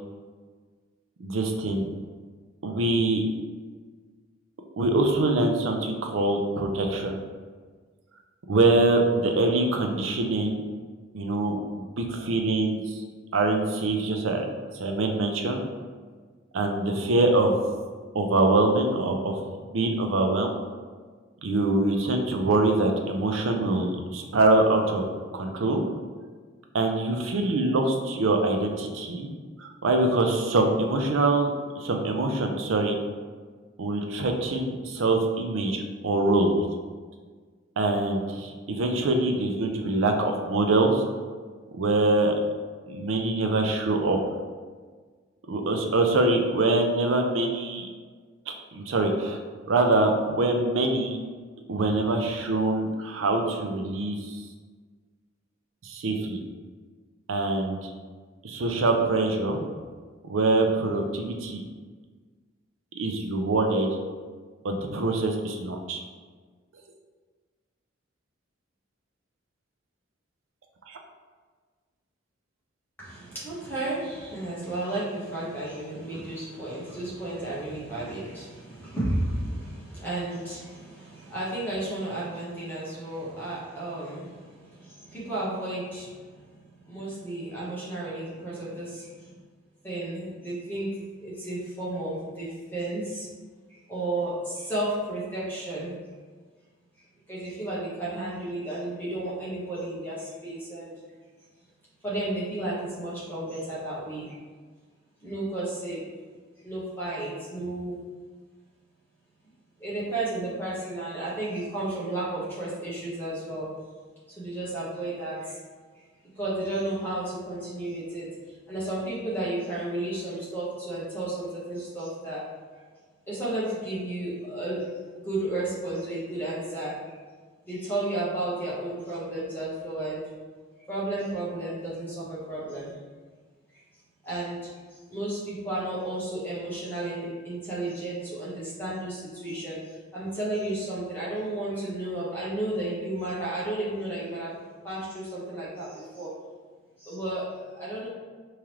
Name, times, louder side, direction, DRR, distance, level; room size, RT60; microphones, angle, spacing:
voice 1, 1.2-1.9 2.6-3.2 4.8-7.2 8.5-10.6 11.1-11.6 12.0-13.0 13.3-14.4 14.7-15.6 16.5-17.6 18.1-19.4 19.7-20.5 21.4-25.1 25.3-25.8 26.7-29.3 29.6-33.0 33.8-36.5 37.8-41.0 41.7-42.3 42.9-44.4 45.5-47.9 48.5-49.4 49.7-51.2 51.7-54.4 55.8-56.4 57.3-57.9 58.4-59.6 60.2-61.6 63.0-63.9 64.6-66.0 70.9-71.0, right 2 dB, 80° right, 3 dB, 0.5 m, -24 dB
voice 2, 73.0-89.4 89.8-93.3 93.7-96.0 97.3-100.9 102.0-104.4 105.2-106.0 106.6-108.0 109.8-113.7 114.3-115.6 116.0-116.1 116.3-118.3 118.7-122.4 123.3-124.9 125.2-127.2 127.7-130.2 130.9-133.0 134.2-134.6 135.1-144.5 144.8-146.3 147.0-148.1, right 1 dB, 10° left, -9 dB, 1.1 m, -33 dB
3.6 x 3.1 x 3.0 m, 1.5 s
head